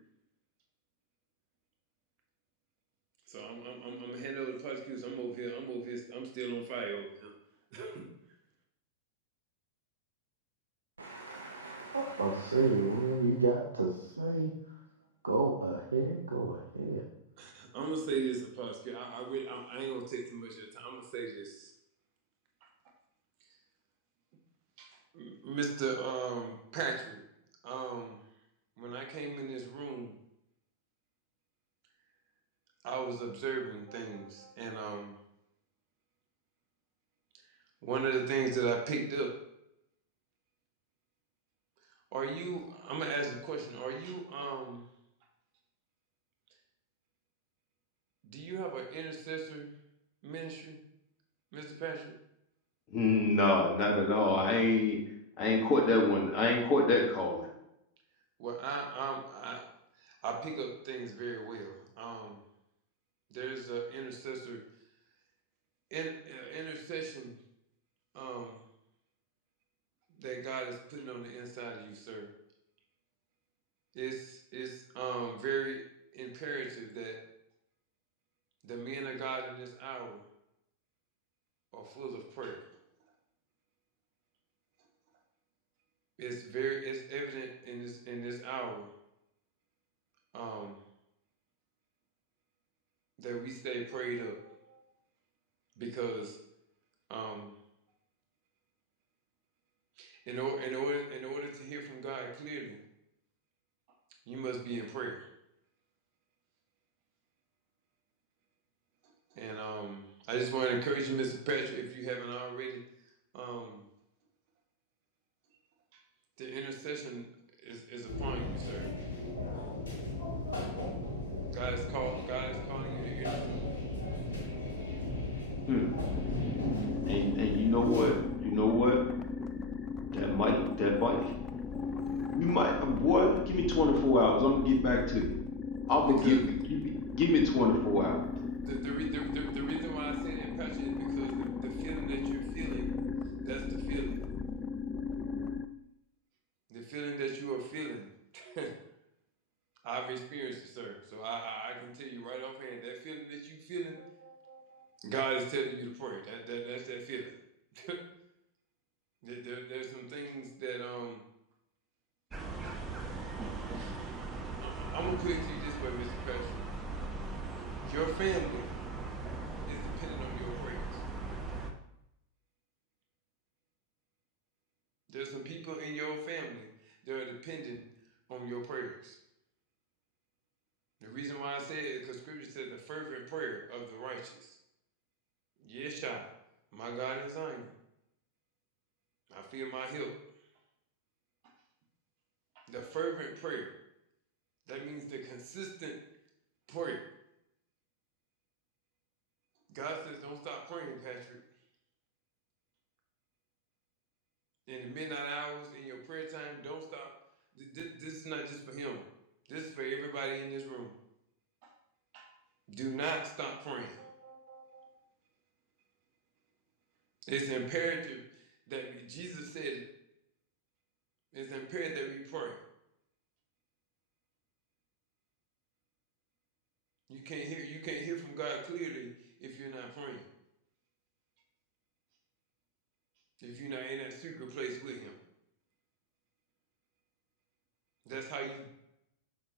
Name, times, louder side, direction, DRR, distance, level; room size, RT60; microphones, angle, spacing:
voice 1, 3.3-7.3 7.7-8.1 17.4-21.7 22.6-22.7 24.8-27.2 27.6-28.2 28.8-30.2 32.8-35.2 37.8-39.3 42.1-44.8 48.2-49.7 50.2-50.8 51.5-52.1 58.4-59.6 60.0-62.4 63.3-64.6 65.9-67.3 68.1-68.6 70.2-72.3 73.9-75.8 76.1-77.2 78.6-80.2 81.7-82.6 86.2-88.9 90.3-90.8 93.2-94.8 95.8-96.4 97.1-97.5 100.0-102.8 104.3-105.2 109.3-112.8 113.3-113.8 115.9-116.0 116.4-117.3 117.6-118.9 121.5-123.7 136.2-136.4 138.6-142.9 143.4-144.2 146.7-148.1 148.3-148.7 149.8-157.3 157.7-158.0 159.2-161.2 162.6-162.7 163.7-164.1 164.6-166.6 167.3-167.4 167.8-168.7 169.7-171.0 175.1-177.8 178.3-179.2 181.0-184.6 185.6-186.2 186.7-187.7 189.3-190.1 192.5-193.7 194.7-195.9 196.7-197.0 199.7-201.4 204.7-207.1 207.6-209.0 209.5-210.9 211.6-211.7 212.1-212.3 212.7-214.9 217.3-219.8 221.3-222.5 227.1-229.1 229.4-230.2 233.4-235.1 238.1-238.7, right 5 dB, 45° right, 2 dB, 1.1 m, -39 dB
voice 2, 11.0-14.5 15.2-17.0, right 3 dB, 75° right, 2 dB, 0.6 m, -31 dB
voice 3, 52.9-55.0 55.4-57.5 125.7-126.0 127.1-129.1 130.1-131.3 132.3-135.3 135.9-138.3, left 2 dB, 40° left, 0 dB, 1.5 m, -27 dB
sound 1, 118.1-128.2, left 2 dB, 65° left, 2.0 m, -36 dB
sound 2, 126.1-145.7, left 5 dB, 25° left, 0.5 m, -36 dB
sound 3, 162.3-171.7, right 3 dB, 20° right, 1.1 m, -39 dB
7.2 x 6.5 x 2.9 m, 0.79 s
figure-of-eight pair, 90°, 0 cm